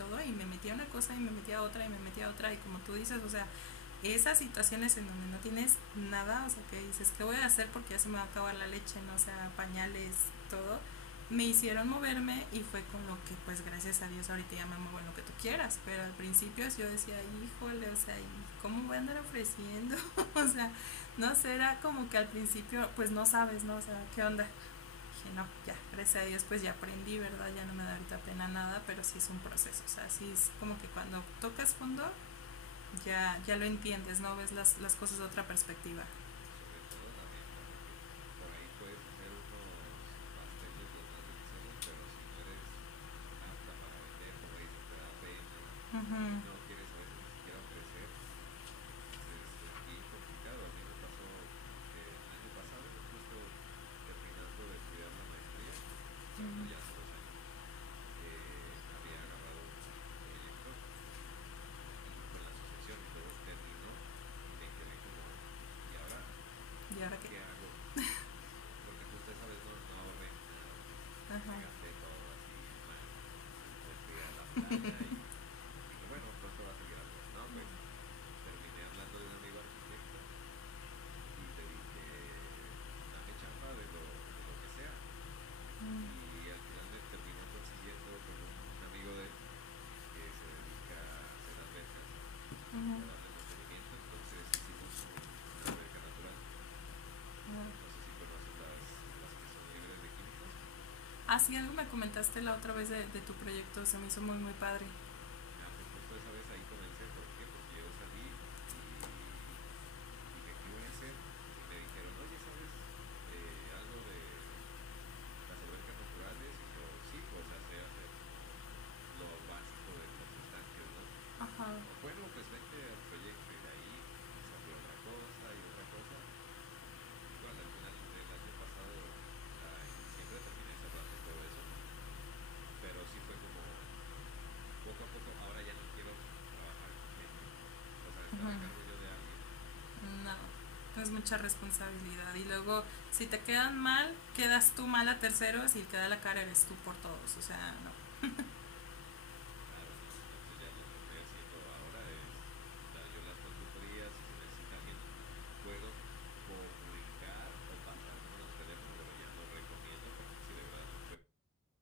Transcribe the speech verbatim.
todo, y me metía una cosa y me metía otra y me metía otra, y como tú dices, o sea, esas situaciones en donde no tienes nada, o sea, que dices, ¿qué voy a hacer? Porque ya se me va a acabar la leche, ¿no? O sea, pañales, todo, me hicieron moverme, y fue con lo que, pues, gracias a Dios, ahorita ya me muevo en lo que tú quieras, pero al principio yo decía, híjole, o sea, ¿y cómo voy a andar ofreciendo? O sea, no sé, era como que al principio, pues, no sabes, ¿no? O sea, ¿qué onda? Dije, no, ya, gracias a Dios, pues, ya aprendí, ¿verdad? Ya no me da ahorita pena nada, pero sí es un proceso, o sea, sí es como que cuando tocas fondo, ya, ya lo entiendes, ¿no? Ves las, las cosas de otra perspectiva. Uh-huh. No quieres a veces ni siquiera ofrecer, entonces es bien complicado. A mí me pasó que el año pasado, justo terminando de estudiar la maestría, uh-huh. ya hace dos años, eh, había agarrado un proyecto con la asociación, y luego terminó y me quedé como, ¿y ahora? ¿Y ahora qué, qué hago? Porque tú esta vez no, no ahorré nada, uh-huh. me gasté todo así mal, me fui a la playa y bueno, pronto va a seguir algo, ¿no? Pues terminé hablando de un amigo arquitecto y le dije, dame chamba de lo, de lo que sea. Mm. Y al final me terminó consiguiendo con un amigo de él que se dedica a hacer albercas, uh-huh. a darle mantenimiento, entonces hicimos una alberca natural. Uh-huh. No sé si conoces las, las que son libres de químicos. Ah, sí, algo me comentaste la otra vez de, de tu proyecto, se me hizo muy, muy padre. Esa vez ahí comencé, ¿por qué? Porque yo salí y dije, ¿qué voy a hacer? Y me dijeron, oye, ¿sabes eh, algo de las albercas naturales? Y yo, sí, pues hacer, hacer lo básico de los estanques, ¿no? Ajá. Bueno, pues vente al proyecto, y de ahí salió otra cosa y otra cosa. Igual, al final del año pasado, en diciembre terminé cerrando todo eso, pero sí fue como poco a poco. Ahora ya no quiero trabajar con gente, o sea, estar a cargo yo de alguien. No, es mucha responsabilidad, y luego si te quedan mal, quedas tú mal a terceros, y el que da la cara eres tú por todos, o sea, no. Claro, entonces ya lo que estoy haciendo ahora es dar yo las consultorías, y si necesita alguien puedo comunicar o pasar con los teléfonos, pero ya no recomiendo, porque si de verdad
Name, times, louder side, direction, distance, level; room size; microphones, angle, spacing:
voice 1, 1.1-2.6 2.9-3.4 4.0-4.4 4.7-5.1 5.4-5.7 6.0-6.9 7.2-7.7 8.1-8.8 9.4-9.5 9.8-10.1 10.5-10.8 11.3-12.6 14.3-14.4 15.4-17.2 17.6-17.9 18.6-19.1 19.3-20.0 20.4-20.7 21.2-22.5 22.7-24.4 26.1-28.0 28.4-28.8 30.2-30.3 30.6-30.7 31.8-32.1 33.1-34.6 35.2-35.3 45.9-46.4 56.4-56.5 67.0-67.1 68.0-68.1 71.3-71.4 74.7-74.8 85.8-86.0 92.7-93.0 97.5-97.6 101.3-102.1 102.4-103.0 103.5-103.6 103.9-104.8 121.6-121.7 138.4-138.5 140.3-140.4 141.0-141.2 141.8-141.9 142.5-142.8 143.5-144.1 144.4-146.4, left 7 dB, 75° left, 0.8 m, -35 dB
voice 2, 36.5-37.9 38.4-42.8 43.4-45.8 46.4-48.1 48.9-51.6 51.9-53.5 54.1-55.8 56.4-57.7 58.2-60.8 62.0-64.0 64.5-65.4 65.9-66.3 67.3-67.7 68.8-70.8 71.2-73.4 73.8-75.3 75.9-77.8 78.4-80.3 81.4-82.8 83.1-85.0 86.0-89.4 90.1-92.1 93.0-96.4 97.8-100.6 105.6-108.3 108.7-109.6 110.3-111.3 111.5-112.9 113.3-114.6 115.5-118.6 119.1-121.1 121.8-124.1 124.4-126.3 127.3-129.2 129.6-131.7 132.8-133.9 134.8-136.2 136.5-137.5 138.0-139.4 149.7-152.4 152.8-155.9 156.4-161.2, right 3 dB, 55° right, 2.0 m, -55 dB
7.3 x 5.5 x 5.5 m
head